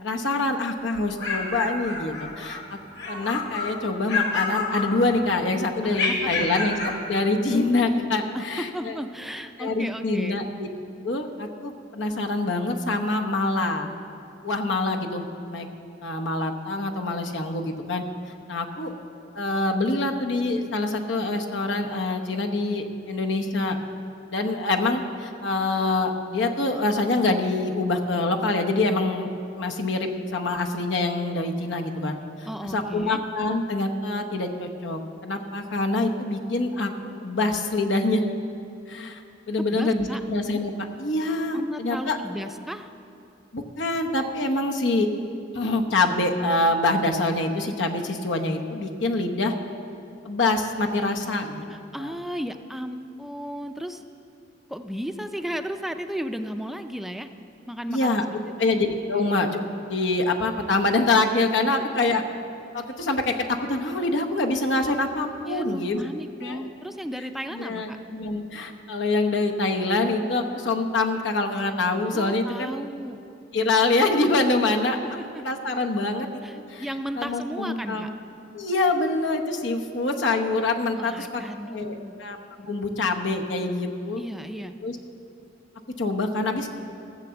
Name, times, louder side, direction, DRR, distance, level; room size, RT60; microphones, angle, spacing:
voice 1, 0.0-2.8 3.1-9.0 9.6-10.7 11.0-13.9 14.4-15.7 16.0-18.0 18.5-18.9 19.3-23.8 24.3-29.3 29.5-36.9 37.2-38.2 38.9-39.2 39.5-40.7 41.0-42.2 43.5-45.1 45.5-49.5 50.2-51.7 52.0-52.2 57.9-58.2 58.6-59.5 59.9-62.2 62.7-66.0 66.4-66.6 67.5-72.8 73.5-75.0 75.4-76.3 76.7-76.8 77.2-78.1 78.5-84.2 84.8-85.0 86.0-86.8, left 2 dB, 85° left, 3 dB, 1.0 m, -25 dB
sound 1, 0.9-2.6 2.9-3.7 4.1-5.3 5.9-7.0, left 4 dB, 70° left, 2.2 m, -28 dB
voice 2, 5.8-6.6 8.3-10.4 32.4-33.2 39.6-40.2 41.5-42.9 51.7-54.1 54.7-57.3 57.7-58.5 59.1-59.4 62.1-62.2 65.4-68.0 72.1-73.2 75.0-75.4 76.4-78.1 81.0-82.2 84.2-84.7, equal, ahead, 7 dB, 0.4 m, -34 dB
14.5 x 7.5 x 7.0 m, 2.7 s
head